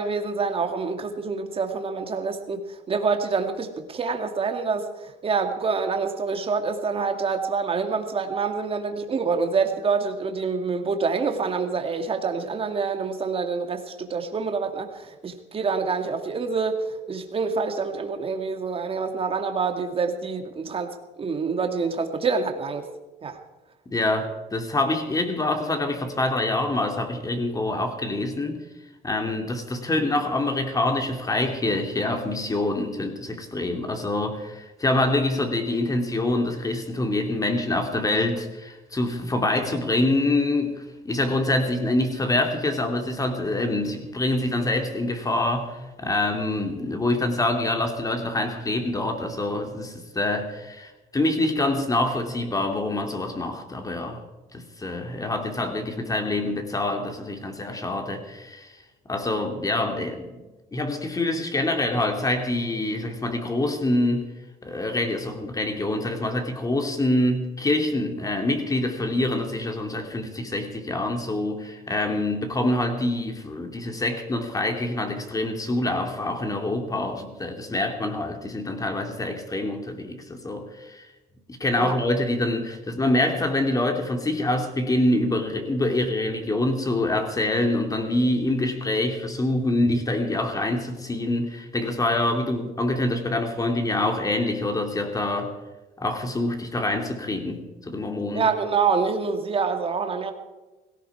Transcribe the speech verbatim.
gewesen sein. Auch im Christentum gibt es ja Fundamentalisten. Und der wollte die dann wirklich bekehren, dass dahin das, ja, lange Story short ist, dann halt da zweimal. Und beim zweiten Mal haben sie ihn dann wirklich umgebaut. Und selbst die Leute, die mit dem Boot da hingefahren haben, gesagt, ey, ich halte da nicht an, der, du musst dann da den Reststück da schwimmen oder was. Ne? Ich gehe dann gar nicht auf die Insel. Ich bringe, fahre ich da mit dem Boot irgendwie so einigermaßen nah ran, aber die, selbst die Trans Leute, die ihn transportieren, hatten Angst. Ja. Ja, das habe ich irgendwo auch, das war glaube ich vor zwei, drei Jahren mal, das habe ich irgendwo auch gelesen. Ähm, das, das tönt nach amerikanische Freikirche auf Mission, tönt das extrem. Also sie haben halt wirklich so die, die Intention, das Christentum jeden Menschen auf der Welt zu, vorbeizubringen. Ist ja grundsätzlich nichts Verwerfliches, aber es ist halt eben, sie bringen sich dann selbst in Gefahr, ähm, wo ich dann sage, ja, lass die Leute doch einfach leben dort. Also das ist äh, für mich nicht ganz nachvollziehbar, warum man sowas macht, aber ja, das, äh, er hat jetzt halt wirklich mit seinem Leben bezahlt, das ist natürlich dann sehr schade. Also ja, ich habe das Gefühl, es ist generell halt, seit die, ich sag jetzt mal, die großen äh, also Religionen, sag jetzt mal, seit die großen Kirchen äh, Mitglieder verlieren, das ist ja schon seit fünfzig, sechzig Jahren so, ähm, bekommen halt die, diese Sekten und Freikirchen halt extremen Zulauf, auch in Europa, das merkt man halt, die sind dann teilweise sehr extrem unterwegs, also ich kenne auch Leute, die dann, dass man merkt halt, wenn die Leute von sich aus beginnen, über, über ihre Religion zu erzählen und dann wie im Gespräch versuchen, dich da irgendwie auch reinzuziehen. Ich denke, das war ja, wie du angetönt hast, bei deiner Freundin ja auch ähnlich, oder? Sie hat da auch versucht, dich da reinzukriegen, zu den Mormonen. Ja, genau, und nicht nur sie, also auch in Amerika.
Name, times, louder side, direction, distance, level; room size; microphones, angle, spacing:
voice 1, 0.0-22.9 23.2-23.4 81.8-81.9 98.3-100.3, right 5 dB, 35° right, 2.1 m, -26 dB
voice 2, 23.9-28.6 29.0-54.2 54.5-58.7 59.1-60.4 60.7-64.3 64.6-81.1 81.5-95.5 96.0-98.5, left 2 dB, 20° left, 2.7 m, -25 dB
17.5 x 17.0 x 4.7 m
cardioid pair, 110°, 17 cm